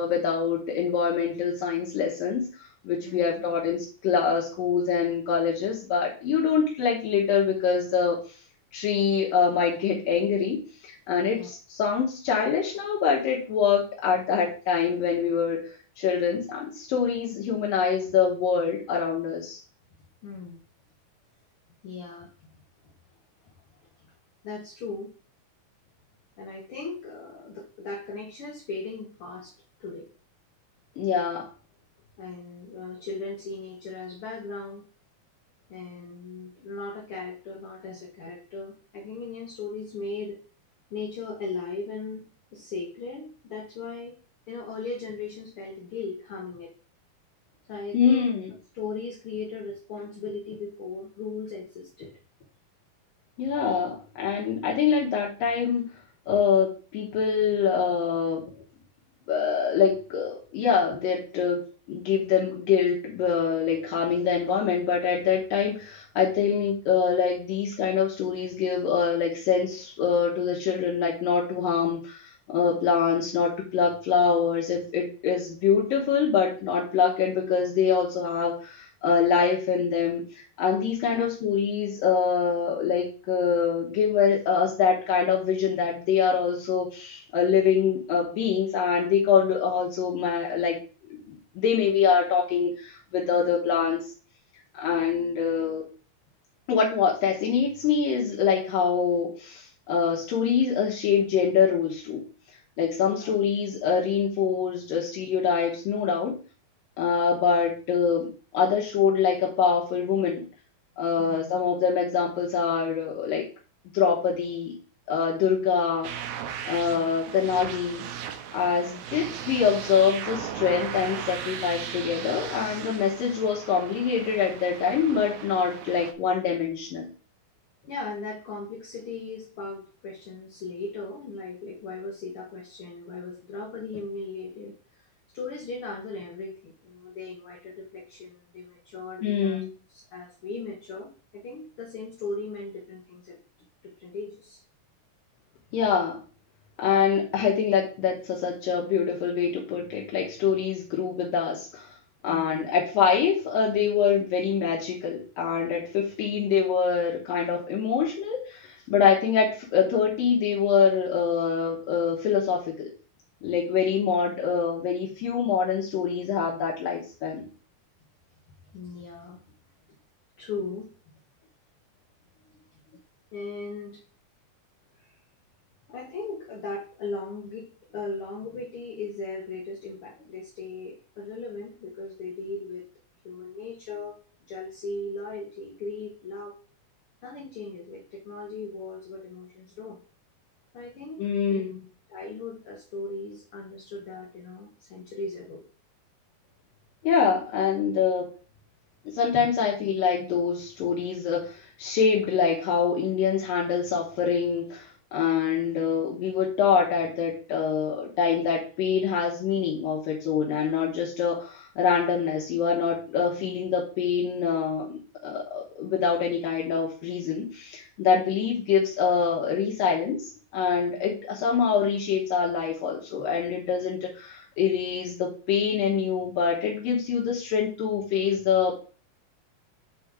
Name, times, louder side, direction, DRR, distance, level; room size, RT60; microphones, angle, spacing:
voice 1, 0.0-8.2 8.7-10.6 10.8-19.6 31.0-31.5 47.9-48.5 53.4-55.9 56.3-58.5 59.3-61.6 61.9-80.3 80.6-90.8 91.1-94.0 94.7-95.8 96.7-102.2 102.8-106.4 107.0-110.4 111.0-113.5 113.9-114.7 115.1-116.1 116.7-118.0 118.5-127.1 139.2-139.7 145.7-146.2 146.8-151.9 152.2-162.9 163.4-167.4 191.2-191.8 197.0-198.3 199.1-228.7, left 7 dB, 90° left, -2 dB, 2.9 m, -25 dB
voice 2, 20.2-20.6 21.8-22.5 23.4-23.5 24.4-25.1 26.4-29.5 29.8-30.1 32.2-34.8 35.7-40.4 40.9-44.2 44.5-46.7 47.7-48.3 48.7-52.1 58.4-58.7 71.8-71.9 81.0-81.3 93.2-93.5 103.1-103.3 111.2-111.5 116.9-117.1 118.8-119.4 127.8-139.6 139.9-143.4 143.8-144.6 152.2-152.7 168.7-169.4 170.4-170.9 173.3-174.0 175.0-175.2 175.9-182.8 183.2-184.2 184.5-186.5 187.2-190.0 190.7-191.6 192.1-195.6 199.3-199.5 213.4-213.6, left 3 dB, 65° left, 0 dB, 1.4 m, -38 dB
sound 1, 116.0-126.1, right 9 dB, 75° right, 2.1 m, -37 dB
8.8 x 3.7 x 4.7 m, 0.36 s
omnidirectional pair, 3.8 m